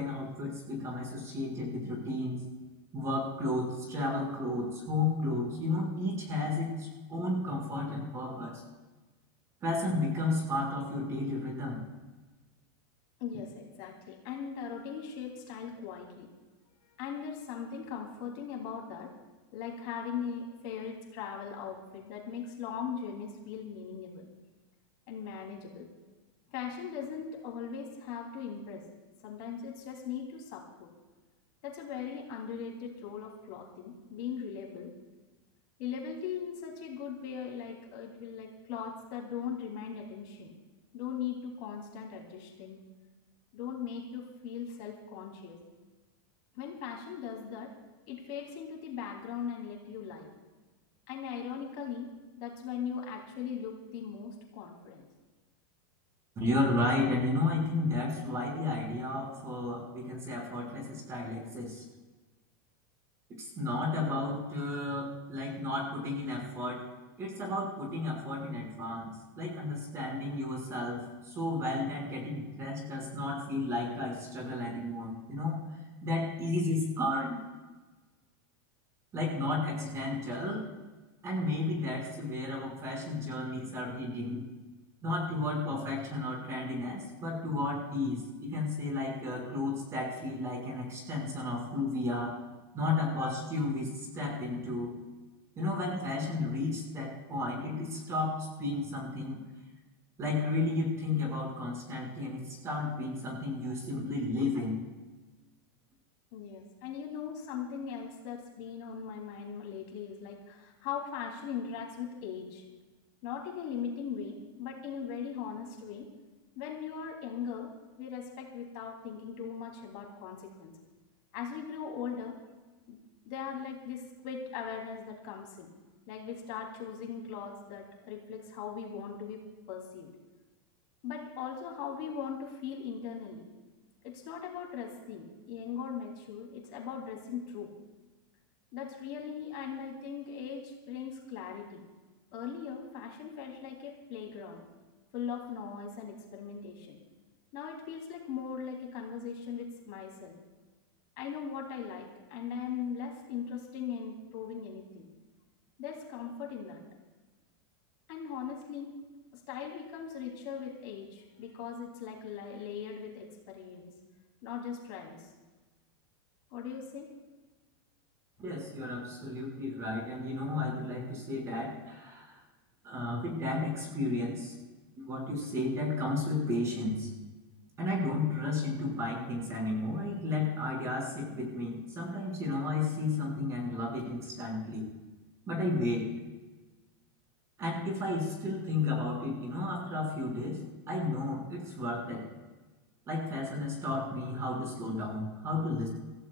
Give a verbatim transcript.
Outfits become associated with routines. Work clothes, travel clothes, home clothes, you know, each has its own comfort and purpose. Fashion becomes part of your daily rhythm. Yes, exactly. And uh, routine shapes style quietly. And there's something comforting about that, like having a favorite travel outfit that makes long journeys feel meaningful and manageable. Fashion doesn't always have to impress. Sometimes it's just need to support. That's a very underrated role of clothing, being reliable. Reliability in such a good way, like uh, it will like clothes that don't remind attention, don't need to constant adjusting, don't make you feel self-conscious. When fashion does that, it fades into the background and let you live. And ironically, that's when you actually look the most confident. You're right, and you know, I think that's why the idea of, uh, we can say, effortless style exists. It's not about uh, like not putting in effort. It's about putting effort in advance, like understanding yourself so well that getting dressed does not feel like a struggle anymore. You know, that ease is earned, like not accidental, and maybe that's where our fashion journeys are leading, not toward perfection or trendiness, but toward ease. We can say like uh, clothes that feel like an extension of who we are, not a costume we step into. You know, when fashion reaches that point, it stops being something like really you think about constantly, and it starts being something you simply live in. Yes, and you know something else that's been on my mind lately is like how fashion interacts with age. Not in a limiting way, but in a very honest way. When we are younger, we respect without thinking too much about consequences. As we grow older, there are like this quit awareness that comes in. Like we start choosing clothes that reflects how we want to be perceived, but also how we want to feel internally. It's not about dressing young or mature, it's about dressing true. That's really, and I think age brings clarity. Earlier, fashion felt like a playground, full of noise and experimentation. Now it feels like more like a conversation with myself. I know what I like, and I am less interested in proving anything. There's comfort in that. And honestly, style becomes richer with age because it's like la- layered with experience, not just trends. What do you say? Yes, you're absolutely right, and you know, I would like to say that uh, with that experience, what you say that comes with patience. And I don't rush into buying things anymore. I let ideas sit with me. Sometimes, you know, I see something and love it instantly. But I wait. And if I still think about it, you know, after a few days, I know it's worth it. Like fashion has taught me how to slow down, how to listen.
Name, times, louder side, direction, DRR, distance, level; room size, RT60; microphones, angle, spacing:
voice 1, 0.0-2.4 2.9-8.6 9.6-11.8 56.4-61.8 63.4-66.8 67.2-75.6 76.0-77.4 79.1-80.6 81.2-84.4 85.0-92.4 92.7-95.0 95.6-99.4 100.2-104.8 168.4-172.4 172.8-174.5 175.0-177.1 177.8-184.9 185.5-186.1 187.6-192.2 193.1-195.9, left 2 dB, 25° right, 0 dB, 5.6 m, -33 dB
voice 2, 13.2-16.3 17.0-19.1 19.5-24.3 25.1-25.9 26.5-28.8 29.2-30.9 31.6-34.9 35.8-40.5 40.9-42.8 43.5-45.6 46.5-47.7 48.1-50.3 51.1-52.1 52.4-55.1 106.3-112.6 113.2-116.1 116.5-117.7 118.0-120.7 121.3-122.4 122.9-123.0 123.2-125.7 126.1-130.1 131.0-133.5 134.0-137.7 138.7-141.8 142.3-144.6 145.1-147.0 147.5-150.4 151.2-155.1 155.8-156.8 158.1-158.9 159.5-163.9 164.4-165.3 166.5-167.1, left 7 dB, 50° left, 0 dB, 3.3 m, -39 dB
27.5 x 15.5 x 2.4 m, 1.2 s
supercardioid pair, 150°, 13 cm